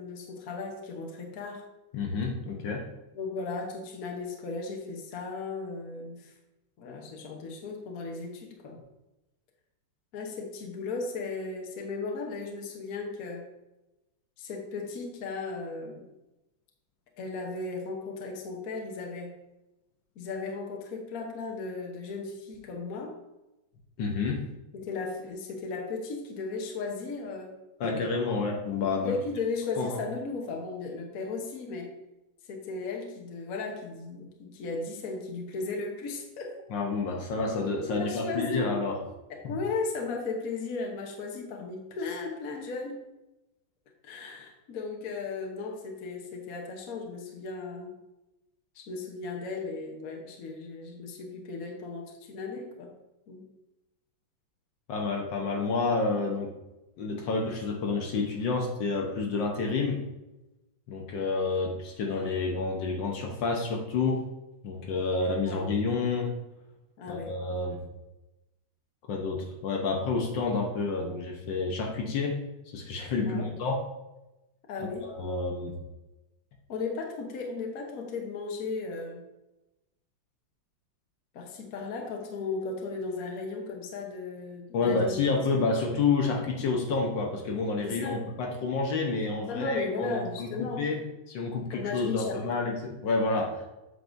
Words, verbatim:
de son travail, qui rentrait tard. Mhm, ok. Donc voilà, toute une année scolaire, j'ai fait ça. euh, voilà, ce genre de choses pendant les études, quoi. Ah, ces petits boulots, c'est c'est mémorable. Et je me souviens que cette petite-là, euh, elle avait rencontré avec son père, ils avaient, ils avaient rencontré plein, plein de, de jeunes filles comme moi. Mhm. C'était la, c'était la petite qui devait choisir, euh, Ah, carrément, ouais. Bon, bah, elle qui devait choisir sa nounou. Enfin bon, bien, le père aussi, mais c'était elle qui, de, voilà, qui, qui, qui a dit celle qui lui plaisait le plus. ah, bon, bah, ça va, ça, doit- ça a Elle a dû faire plaisir choisi. alors. Ouais, ça m'a fait plaisir. Elle m'a choisi parmi plein, plein de jeunes. Donc, euh, non, c'était, c'était attachant. Je me souviens, je me souviens d'elle et ouais, je, l'ai- je, je me suis occupée d'elle pendant toute une année, quoi. Mm. Pas mal, pas mal. Moi, euh, donc, le travail que je faisais pendant que j'étais étudiant, c'était euh, plus de l'intérim. Donc, euh, tout ce qui est dans les grandes, les grandes surfaces surtout. Donc, euh, la mise en Ah oui, rayon. ah ouais. euh, quoi d'autre? Ouais, bah après, au stand un peu. euh, donc, j'ai fait charcutier. C'est ce que j'ai fait le plus Ah, longtemps. ah oui. Euh, On n'est pas tenté, on n'est pas tenté de manger euh, par-ci par-là quand on, quand on est dans un rayon comme ça de, ouais, bah d'aide si, un peu. Bah, alimentaire. surtout charcutier au stand, quoi. Parce que bon, dans les C'est rayons, on peut ça. pas trop manger. Mais en Non, vrai, non, mais quand on est en voilà, train de justement. couper, si on coupe quelque chose Fromagerie, d'un peu mal, charcuterie. et cetera. Ouais, voilà.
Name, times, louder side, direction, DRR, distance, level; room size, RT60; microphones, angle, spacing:
voice 1, 0.0-1.6 3.1-6.3 6.8-8.8 10.1-13.5 14.4-16.1 17.2-19.3 20.2-23.1 24.7-27.5 29.0-31.9 32.5-36.6 37.8-38.8 39.3-43.1 44.0-47.9 48.7-52.9 53.3-53.5 65.4-65.8 67.0-67.4 73.2-73.5 74.7-75.1 76.7-79.2 81.3-85.2 85.5-85.6 87.8-88.3 89.5-90.9 91.7-92.4, left 4 dB, 50° left, 1 dB, 1.3 m, -36 dB
voice 2, 1.9-2.9 24.0-24.4 27.8-29.1 29.8-30.0 36.7-39.0 39.4-39.6 54.9-56.5 57.0-60.0 60.9-64.2 64.6-66.3 67.1-67.8 69.1-72.4 72.7-73.8 75.2-75.8 84.7-93.7, left 4 dB, 70° left, 1 dB, 1.6 m, -29 dB
8.2 x 6.6 x 2.6 m, 0.99 s
omnidirectional pair, 2.1 m